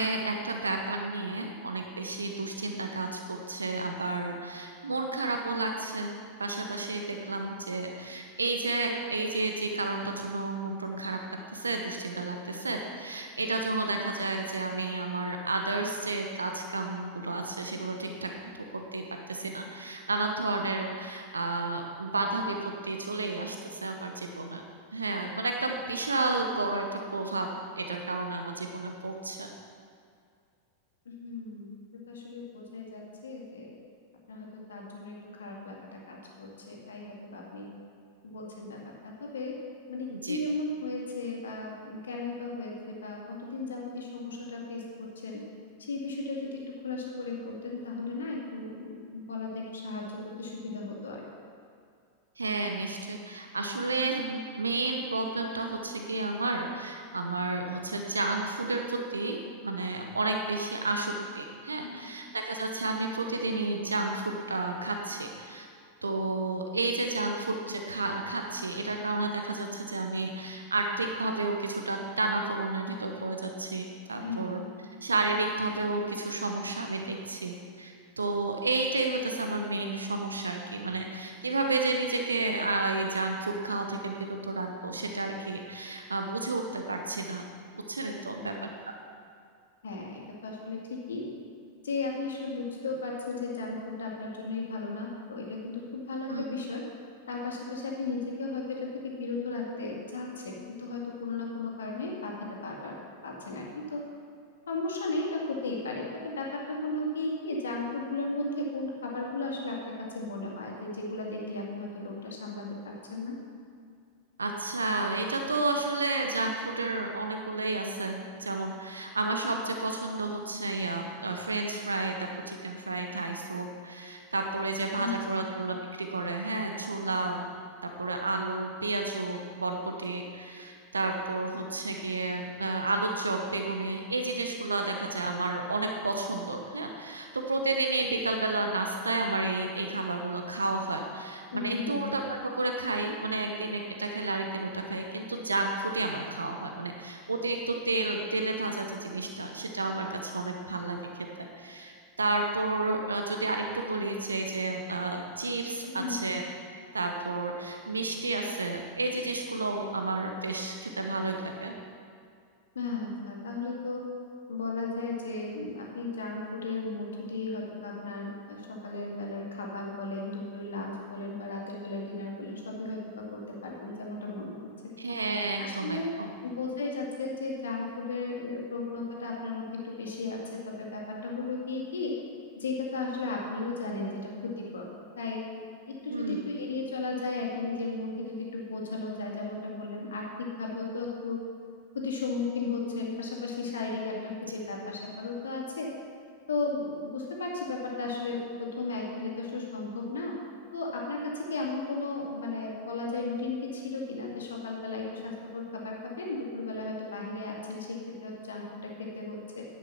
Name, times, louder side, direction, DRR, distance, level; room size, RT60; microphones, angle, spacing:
voice 1, 0.0-6.1 6.4-11.2 11.5-18.3 18.7-19.0 19.3-24.6 24.9-27.5 27.8-29.5 40.1-40.4 52.4-65.7 66.0-74.6 75.0-87.4 87.7-88.5 96.3-96.6 114.4-127.4 127.8-151.3 151.6-156.4 156.9-161.7 175.0-176.3 186.1-186.4, right 3 dB, 75° right, 3 dB, 0.8 m, -31 dB
voice 2, 23.2-23.6 31.1-31.7 32.1-33.7 34.3-37.7 38.2-39.5 39.9-45.4 45.9-51.2 61.8-62.1 74.2-74.5 88.3-88.6 89.8-91.2 91.8-96.8 97.3-100.5 100.8-102.3 102.6-103.0 103.2-104.0 104.7-106.1 106.4-113.4 125.0-125.5 141.5-142.1 156.0-156.1 162.8-164.0 164.5-174.7 175.6-176.1 176.4-182.1 182.6-184.9 185.2-185.4 185.9-191.4 191.9-195.9 196.5-200.3 200.7-209.6, left 3 dB, 65° left, -1 dB, 2.1 m, -35 dB
10.5 x 7.6 x 5.7 m, 2.3 s
figure-of-eight pair, 90°, 0 cm